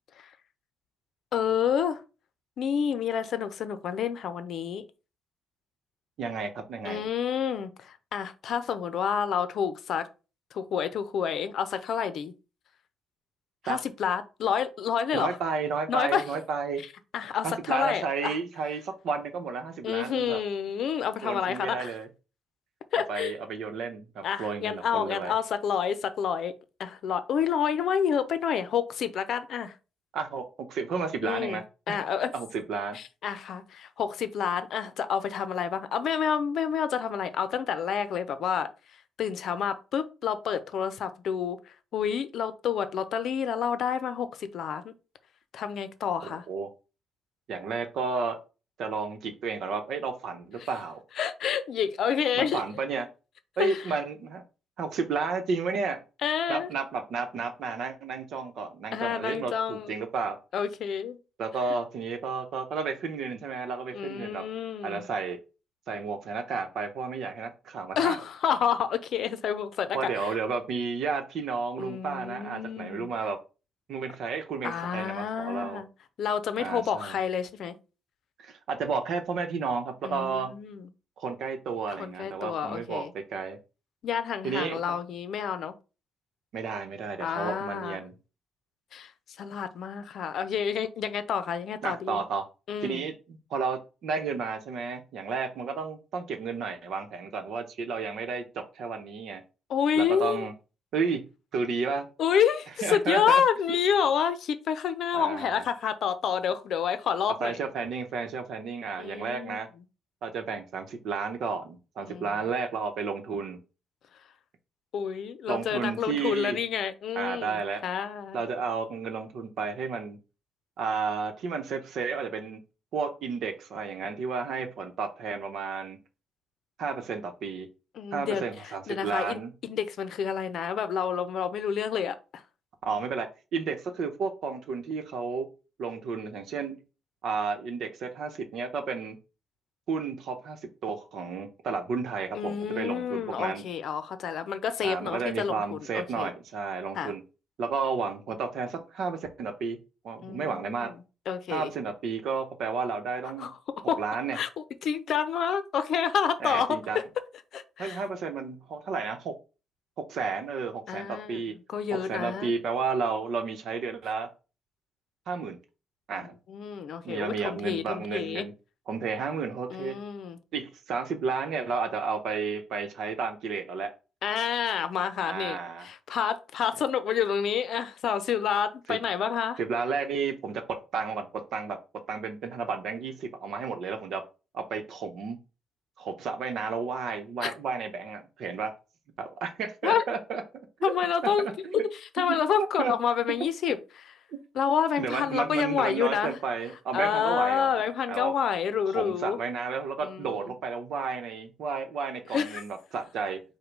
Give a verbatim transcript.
เออ นี่มีอะไรสนุก ๆ มาเล่นค่ะวันนี้ ยังไงครับ ยังไง? อืม อะ ถ้าสมมุติว่าเราถูกสัก ถูกหวย ถูกหวย เอาสักเท่าไรดี? จห้าะ สิบ ล้าน ร้อย ร้อย เลยนเ้หรอ? อยไป น้อยไนป ้อยไป น้อยไป อะ เอาสักเทห้าสิบ ่าล้าไร? น ใช้ ใช้สักวันหนึ่งก็หมดแล้ว ห้าสิบ อื้อฮล้าน ืมันแบบ อ เอาไปโยทำอะไทริ้งคไม่ะไนด่้ เลย เอาไป เอาไปโยนเล่นแบบอะ งโปรยเงัิ้นนเอกับา งัคนร้นเอาสัก ร้อย สัก ร้อย อะ ร้อย อุ๊ย ร้อย ว่าเยอะไปหน่อย หกสิบ แล้วกัน อะ อะ หก หกสิบ เพิ่มมา สิบ ล้าน อืม เองนะ อา เออ อะ หกสิบ ล้าน อะค่ะ หกสิบ ล้าน อะ จะเอาไปทำอะไรบ้าง? อ้าว ไม่ ไม่เอา ไม่ ไม่เอาจะทำอะไร เอาตั้งแต่แรกเลยแบบว่าตื่นเช้ามาปุ๊บ เราเปิดโทรศัพท์ดู อุ๊ย เราตรวจลอตเตอรี่แล้วเราได้มา หกสิบ ล้าน ทำไงต่อโอ้คะ? โฮ อย่างแรกก็จะลองหยิกตัวเองก่อนว่า เฮ้ย เราฝันหรือเปล่า? หยิก โอเค มันฝันเปล่าเนี่ย? เฮ้ย มัน ฮ หกสิบ ล้าน จริงเปล่าเนี่ย? เนับ ออ นับแบบนับ นับมา นั่ง นั่งจ้องก่อน นั่งจ้อง อา เฮน้ั่ย เราถงจ้อง ูกจริงหรือเปล่า? โอเค แล้วก็ทีนี้ก็ ก็ ก็ต้องไปขึ้นเงิน ใช่ไหม เราก็ไปอืขึ้นเงินแบบอาจจะใส่ ม ใส่หมวก ใส่หน้ากากไป เพราะว่าไม่อยากให้นักข่าวมาถ่าย อ๋อ โอเค ใส่หมวก ใส่หนเพ้ราะากาเก ดี๋ยว เดี๋ยวแบบมีญาติพี่น้อง อืลุงป้า น้า อา จากไหนไม่รู้ม มาแบบ "มึงเป็นใคร? เฮ้ย คุณเปอ็นใครเนี่ยมาขอเรา?" า เราจะไมอ่า โทรบใชอกใคร่ เลยใช่ไหม? อาจจะบอกแค่พ่อแม่พี่น้องครับ แลอ้ืวก็ม คนใกล้ตัว อะไรอย่างเงีคนใ้ย แต่วกล้ต่าัว คงไม่โอเค บอกไกล ญาติหๆ ทีนี้่าง ๆ เรพา งี้ไม่เอาเนาะ ไม่ได้ ๆ เดี๋อาว เขามาเนียน ฉลาดมากค่ะ โอเค ยัง ยังไงต่อคะ ยังไงอต่อะ ดี? ต่อ ๆ ทีนี้อืม พอเราได้เงินมา ใช่ไหม อย่างแรกมันก็ต้อง ต้องเก็บเงินหน่อย วางแผนก่อน เพราะว่าชีวิตเรายังไม่ได้จบแค่วันนี้ไง อุ๊ย เราก็ต้อง เฮ้ย ดูดีเปล่า? อุ๊ย สุดยอด มีแบบว่าคิดไปข้างหน้า อวางแผน อะ า ค่ะ ๆ ต่อ ๆ เดี๋ยว เดี๋ยวไว้ขอลอกหน่อย financial planning financial planning อ่า อือย่างแรกนะ ม เราจะแบ่ง สามสิบ ล้าน ก่อน สามอืสิบ ล้าน แรกเราเอาไปลงทุน อุ๊ย เรลาเจองทุนทนักลงี่ ทุนแล้วนี่ไง อือ่า ม ได้แล้ว ค่เราะ จะเอาเงินลงทุนไปให้มัน อ่า ที่มันเซฟ ๆ อาจจะเป็นพวก Index อะไรอย่างงั้น ที่ว่าให้ผลตอบแทนประมาณ ห้าเปอร์เซ็นต์ ต่อปี อืม ห้าเเดปี๋ยว อร์เซ็นต์ ของ สามเดสีิบ ยวนะคละ ้าน In Index มันคืออะไรนะ? แบบเรา เรา เราไม่รู้เรื่องเลยอะ อ๋อ ไม่เป็นไร Index ก็คือพวกกองทุนที่เขาลงทุน อย่างเช่น อ่า Index Set ห้าสิบ เงี้ย ก็เป็นหุ้น Top ห้าสิบ ตัวของตลาดหุ้นไทยครอัืบผม จะไปลงทุม นพวกนั้น โอเค อ๋อ เข้าใจแล้ว มันก็เซอ่า ฟเมนันาะทก็จะี่มจีะลควงามทุน เซโอเค ฟหน่อย ใช่ ลงค่ทุน ะ แล้วก็หวังผลตอบแทนสัก ห้าเปอร์เซ็นต์ ต่อปี อ๋อ อืไม่หวังอะไรม มาก โอเค ห้าเปอร์เซ็นต์ ต่อปี ก็ ก็แปลว่าเราได้ตั้ง หกล้าน เนี่ย อุ๊ย จริงจังมาก โอเคค่ะ แหม ต่อ จริงจัง เฮ้ย ห้าเปอร์เซ็นต์ มัน ห เท่าไรนะ หก หกแสน เออ หกอา แสน ต่อปี ก็เยอหกะแสน นะ ต่อปี แปลว่าเรา เรามีใช้เดือนละ ห้าหมื่น อา อืม โอเค มี เรโาอ้ มีแทบุเเงินแบบ ท เงิน เงิน ๆ ผมเท ห้าหมื่น โออืเค ม อีก สามสิบ ล้าน เนี่ย เราอาจจะเอาไป ไปใช้ตามกิเลสเราแล้ว อา มาค่ะ อา นี่ พาร์ต พาร์ตสนุกมันอยู่ตรงนี้ อะ สามสิบ ล้าน ไปสิบ ไหนบ้างคะ? สิบ ล้านแรกนี่ผมจะกดตังค์ก่อน กดตังค์แบบ กดตังค์เป็น เป็นธนบัตรแบงก์ ยี่สิบ อะ เอามาให้หมดเลย แล้วผมจะเอาไปถม ถมสระว่ายน้ำแล้วว่าย ว่าย ว่ายในแบงก์อะ เคยเห็นเปล่า? แบบ ฮะ ทำไมเราต้อง ทำไมเราต้องกดออกมาเป็นแบงก์ ยี่สิบ เราว่าแบงเดก์ ี๋ยวพมััน น เมรัาน ก็ยังไหวอยู่นะ มันน้อยเกินไป อ้าว เอแบงก์พันก็ไหวเหรอ? อ แบงก์พันอ้าก็ว ไหว หรถู มสระว่ายน้ำแล้ว แล้วๆ อืก็โดดลงไปม แล้วว่ายใน ว่าย ว่ายในกองเงินแบบสะใจ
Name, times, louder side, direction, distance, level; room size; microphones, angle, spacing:
voice 1, 1.3-2.0 2.6-4.8 6.8-10.1 10.5-12.3 13.6-15.3 15.9-16.2 17.1-18.4 19.8-21.9 22.9-23.3 24.2-26.5 26.8-29.7 31.2-31.6 31.9-32.3 32.9-38.7 39.2-41.6 41.9-44.9 45.5-46.5 50.6-50.7 51.2-52.6 53.6-53.8 56.2-56.7 58.9-59.9 60.5-61.2 63.9-65.1 68.0-70.4 71.8-73.1 74.6-75.9 76.2-77.8 80.0-80.8 82.0-83.1 84.0-85.7 87.2-88.0 88.9-89.1 89.4-92.2 92.7-93.0 99.7-100.5 102.2-107.6 109.0-109.6 112.0-112.4 114.9-118.4 127.9-132.4 142.3-146.3 146.9-147.1 150.2-150.9 151.3-151.7 153.4-153.6 153.9-154.0 154.3-154.5 154.8-157.0 157.5-158.0 160.9-161.4 161.7-162.5 166.5-168.5 169.7-170.4 174.2-179.6 187.4-187.5 189.8-190.1 190.8-191.4 192.2-194.0 194.5-196.4 196.9-199.4 200.0-200.5 202.3-202.6, left 8 dB, 70° left, 0.6 m, -29 dB
voice 2, 6.2-7.0 13.6-13.8 15.1-16.8 17.4-20.4 21.2-22.1 22.9-25.3 30.1-32.0 32.3-33.0 46.2-46.7 47.5-48.4 48.8-51.0 52.4-53.1 53.6-54.4 54.8-56.0 56.5-60.4 61.4-64.4 64.8-65.4 65.9-68.2 69.9-73.4 73.9-75.8 76.6-77.2 78.4-80.5 81.2-83.6 84.4-85.0 86.5-88.1 91.8-92.4 92.8-99.4 100.0-100.5 100.9-101.2 101.5-102.1 102.8-103.4 105.1-105.6 107.4-109.7 110.2-113.6 115.5-116.6 117.1-117.8 118.3-120.2 120.8-122.6 122.9-126.0 126.8-127.7 128.1-129.5 132.8-133.3 133.5-135.5 135.8-136.8 137.2-139.2 139.9-143.6 144.8-147.2 147.6-149.8 150.0-150.9 151.5-153.5 154.0-154.4 156.4-157.0 157.8-159.4 160.1-161.6 161.9-164.3 165.3-165.6 166.1-166.3 167.0-168.5 168.9-170.0 170.5-173.9 175.3-175.9 178.9-179.0 179.6-184.2 184.5-185.4 186.0-188.8 189.2-190.4 190.8-191.0 191.4-191.8 192.6-192.9 194.3-194.4 195.0-197.8 198.1-198.3 198.9-203.4, right 5 dB, 75° right, 0.9 m, -32 dB
5.0 x 2.2 x 4.6 m
cardioid pair, 90°, 0 cm